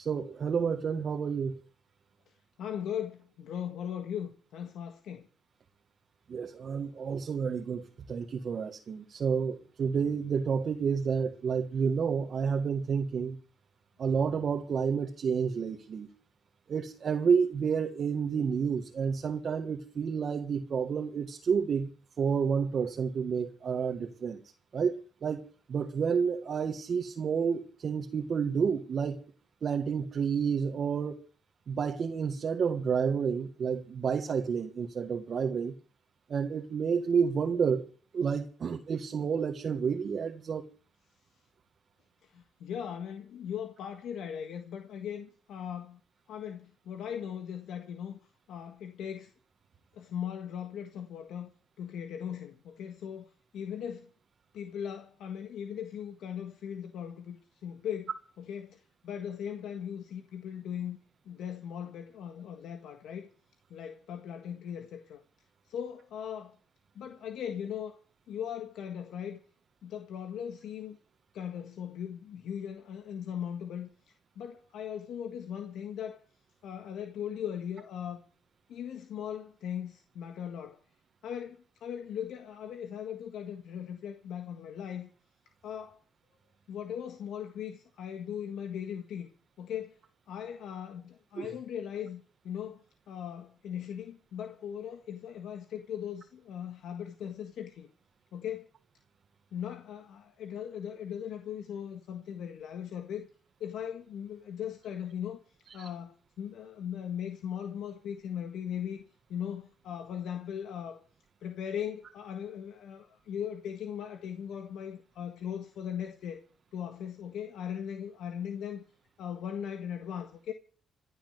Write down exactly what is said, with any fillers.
So, hello, my friend, how are you? I'm good, bro. What about you? Thanks for asking. Yes, I'm also very good. Thank you for asking. So, today the topic is that, like you know, I have been thinking a lot about climate change lately. It's everywhere in the news, and sometimes it feels like the problem it's too big for one person to make a difference, right? Like, but when I see small things people do, like planting trees or biking instead of driving, like bicycling instead of driving, and it makes me wonder, like, if small action really adds up. Yeah, I mean, you are partly right, I guess. But again, uh, I mean, what I know is that, you know, uh, it takes small droplets of water to create an ocean. Okay, so even if people are, I mean, even if you kind of feel the problem to be too big, okay, but at the same time, you see people doing their small bit on, on their part, right? Like by planting trees, et cetera. So, uh, but again, you know, you are kind of right. The problem seems kind of so bu- huge and un- insurmountable. But I also noticed one thing that, uh, as I told you earlier, uh, even small things matter a lot. I mean, I mean, look at. I mean, if I were to kind of re- reflect back on my life, uh, whatever small tweaks I do in my daily routine, okay, I uh, I don't realize, you know, uh, initially, but overall, if I, if I stick to those uh, habits consistently, okay, not uh, uh, it does it doesn't have to be so something very lavish or big. If I mm, just kind of you know uh, m- uh, m- make small small tweaks in my routine, maybe you know uh, for example uh, preparing uh, I mean uh, uh, you know taking my taking out my uh, clothes for the next day to office, okay, ironing ironing them uh, one night in advance, okay,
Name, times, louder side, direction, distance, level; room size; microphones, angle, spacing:
voice 1, 0.0-1.6 6.3-13.4 14.0-16.1 16.7-21.9 22.2-24.4 24.7-24.9 25.2-25.4 25.7-29.2 29.6-31.2 31.7-35.7 36.3-37.8 38.1-40.6 91.4-91.5 105.8-105.9, right 6 dB, 50° right, 1.6 m, -30 dB
voice 2, 2.6-5.2 42.2-46.0 46.3-48.2 48.5-49.3 49.9-51.5 51.8-54.1 54.5-57.4 57.6-58.1 58.4-61.0 61.2-63.3 63.7-65.2 65.7-66.5 66.9-68.0 68.3-69.4 69.8-71.0 71.3-73.9 74.3-76.2 76.6-78.2 78.7-80.8 81.2-85.1 85.6-86.0 86.7-89.3 89.6-89.9 90.3-97.9 98.3-98.7 99.5-103.3 103.6-105.4 105.7-109.0 109.3-111.0 111.4-116.4 116.7-118.8 119.2-120.5, left 9 dB, 80° left, 1.7 m, -39 dB
16.0 x 10.0 x 7.9 m
cardioid pair, 90°, 0 cm